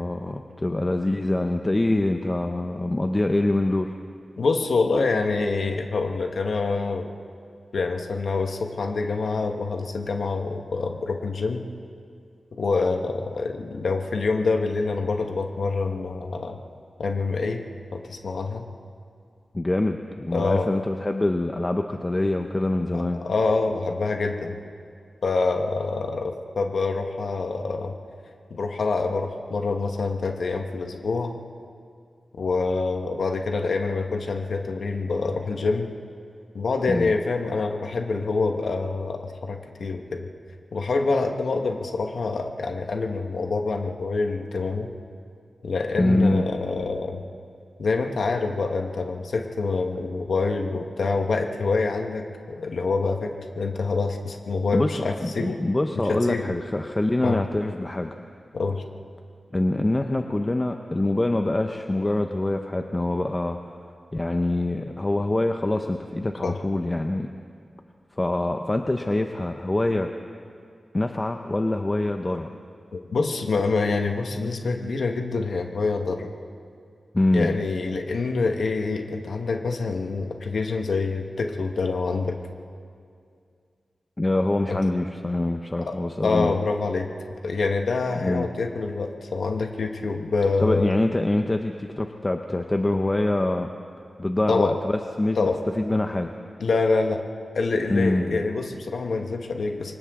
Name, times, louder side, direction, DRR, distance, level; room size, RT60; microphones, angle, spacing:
voice 1, 0.0-3.9 19.5-23.2 36.9-37.1 46.0-46.4 54.7-58.1 59.5-63.6 64.1-67.3 68.2-70.1 70.9-72.5 77.1-77.6 84.2-86.5 88.2-88.5 90.6-93.7 94.2-96.3 97.9-98.4, left 2 dB, 20° left, 5 dB, 0.7 m, -24 dB
voice 2, 4.4-7.1 7.7-11.7 12.6-16.6 17.0-17.6 17.9-18.6 20.3-20.7 22.9-24.6 25.2-27.9 28.5-31.3 32.4-35.9 36.5-40.3 40.7-44.9 45.6-47.2 47.8-55.6 56.1-56.5 57.2-57.4 58.5-58.8 66.4-66.6 72.9-76.3 77.3-82.4 84.7-84.8 85.9-86.0 86.2-87.1 87.4-90.9 94.5-94.7 95.4-95.6 96.6-97.2 97.5-99.9, left 3 dB, 75° left, 3 dB, 1.3 m, -26 dB
29.0 x 24.5 x 3.7 m, 2.3 s
wide cardioid pair, 120°, 0 cm